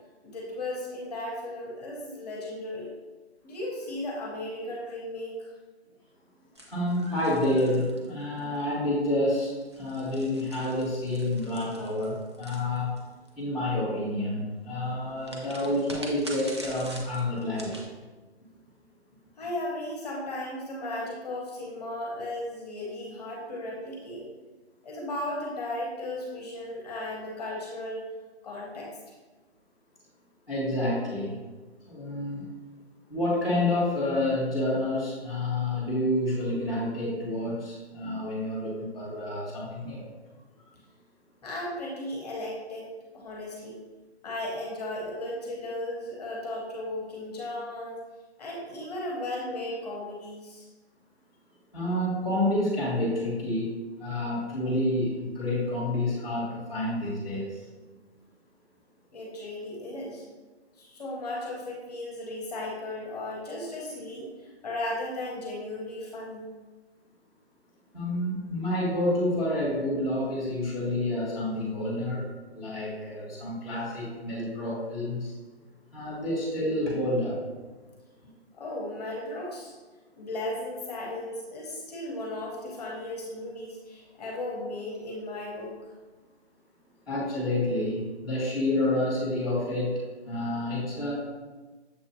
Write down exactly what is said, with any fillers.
The twist in that film is legendary. Did you see the American remake? Um, I did, uh, and it just uh, didn't have the same draw power, uh, in my opinion. Uh, the original is just uh, another level. I agree, sometimes the magic of cinema is really hard to replicate. It's about the director's vision and the cultural context. Exactly. Um, what kind of uh, genres uh, do you usually gravitate towards uh, when you're looking for uh, something new? I'm pretty eclectic, honestly. I enjoy a good thrillers, uh, thought-provoking dramas, and even a well-made comedies. Uh, comedies can be tricky. Uh, truly great comedy is hard to find these days. It really is. So much of it feels recycled or just as silly rather than genuinely funny. Um, my go-to for a good laugh is usually uh, something older, like uh, some classic Mel Brooks films. Uh, they still hold up. Oh, Mel Brooks' Blazing Saddles is still one of the funniest movies ever made in my book. Absolutely, the sheer audacity of it. Uh, it's a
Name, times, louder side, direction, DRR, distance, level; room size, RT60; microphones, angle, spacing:
voice 1, 0.2-2.9 3.4-5.5 19.4-24.3 24.8-28.1 28.4-29.1 41.4-43.8 44.2-48.0 48.4-50.7 59.1-60.2 60.8-66.5 78.5-79.7 80.2-85.8, left 1 dB, 35° left, -3 dB, 0.9 m, -36 dB
sound 1, 6.5-8.6 9.5-13.3 15.2-17.9, right 1 dB, 25° right, 0.4 m, -44 dB
voice 2, 6.7-13.0 13.4-17.8 30.5-31.5 31.9-32.5 33.1-40.1 51.7-57.7 67.9-72.3 72.5-75.3 75.9-77.4 87.1-91.1, left 1 dB, ahead, -14 dB, 1.0 m, -29 dB
7.0 x 2.5 x 2.7 m, 1.3 s
hypercardioid pair, 160°, 33 cm